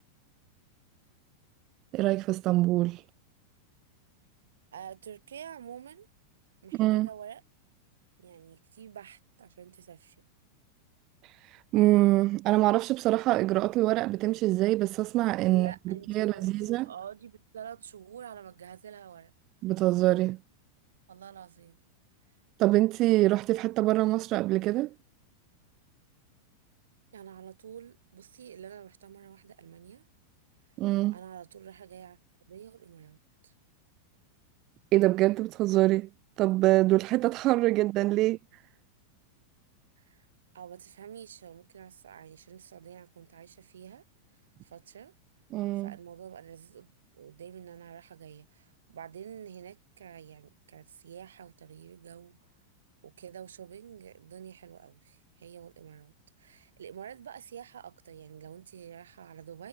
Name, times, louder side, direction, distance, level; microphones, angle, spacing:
voice 1, 1.9-3.0 6.7-7.1 11.2-16.9 19.6-20.4 22.6-24.9 30.8-31.1 34.9-36.1 36.4-38.4 45.5-45.9, right 18 dB, 40° right, 1.0 m, -25 dB
voice 2, 4.7-6.1 6.6-7.4 8.2-10.3 15.5-19.3 21.1-21.8 27.1-30.0 31.1-32.2 32.5-33.5 40.0-40.3 40.5-44.1 44.6-45.1 45.7-52.4 53.0-59.7, right 9 dB, 65° right, 5.4 m, -47 dB
figure-of-eight pair, 90°, 0 cm